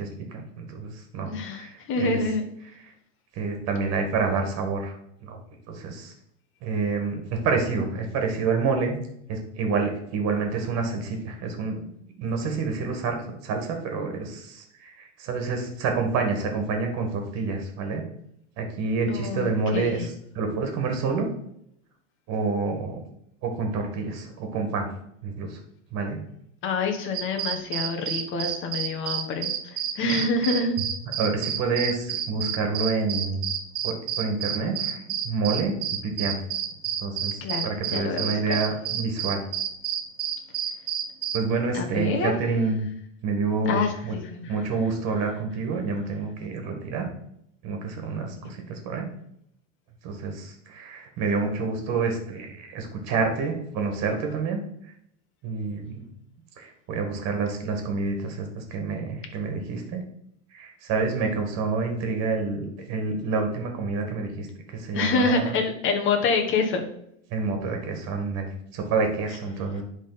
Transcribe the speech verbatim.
explican. Entonces, no. Es, eh, también hay para dar sabor, ¿no? Entonces, eh, es parecido, es parecido al mole. Es igual, igualmente es una salsita. Es un, no sé si decirlo sal, salsa, pero es, ¿sabes? Es, se acompaña, se acompaña con tortillas, ¿vale? Aquí el chiste del mole Ok. es, te lo puedes comer solo o, o con tortillas o con pan, incluso, ¿vale? Ay, suena demasiado rico, hasta me dio hambre. A ver si puedes buscarlo en, por, por internet, mole y pipián. Entonces, Claro, para que te ya lo des voy a una buscar. idea visual. Pues bueno, A este, ver. Catherine, me dio Ah, mu- sí. mucho gusto hablar contigo. Ya me tengo que retirar. Tengo que hacer unas cositas por ahí. Entonces, me dio mucho gusto este, escucharte, conocerte también. Y voy a buscar las, las comiditas estas que me, que me dijiste. ¿Sabes? Me causó intriga el, el- la última comida que me dijiste, que se llama El, el mote de queso. el mote de queso, ándale, sopa de queso. Entonces,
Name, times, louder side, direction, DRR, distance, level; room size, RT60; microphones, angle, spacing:
voice 1, 0.0-2.2 3.4-4.9 5.2-5.4 5.7-6.1 6.6-9.0 9.3-11.9 12.2-18.0 18.6-21.3 22.3-23.0 23.4-24.9 25.2-25.6 25.9-26.2 30.0-30.1 31.2-33.4 33.8-35.8 36.0-36.4 37.0-39.4 41.3-42.9 43.2-44.1 44.5-47.1 47.6-49.1 50.0-54.6 55.4-56.1 56.6-60.0 60.5-65.6 67.3-69.8, right 4 dB, 40° right, 4 dB, 2.0 m, -28 dB
voice 2, 1.3-2.4 19.1-20.1 26.6-30.8 37.4-38.6 41.7-42.3 43.6-44.5 64.9-66.8, left 3 dB, 30° left, 4 dB, 1.3 m, -27 dB
sound 1, 27.1-41.4, right 9 dB, 90° right, 1.0 m, -30 dB
10.5 x 3.9 x 4.2 m, 0.72 s
supercardioid pair, 145°, 40 cm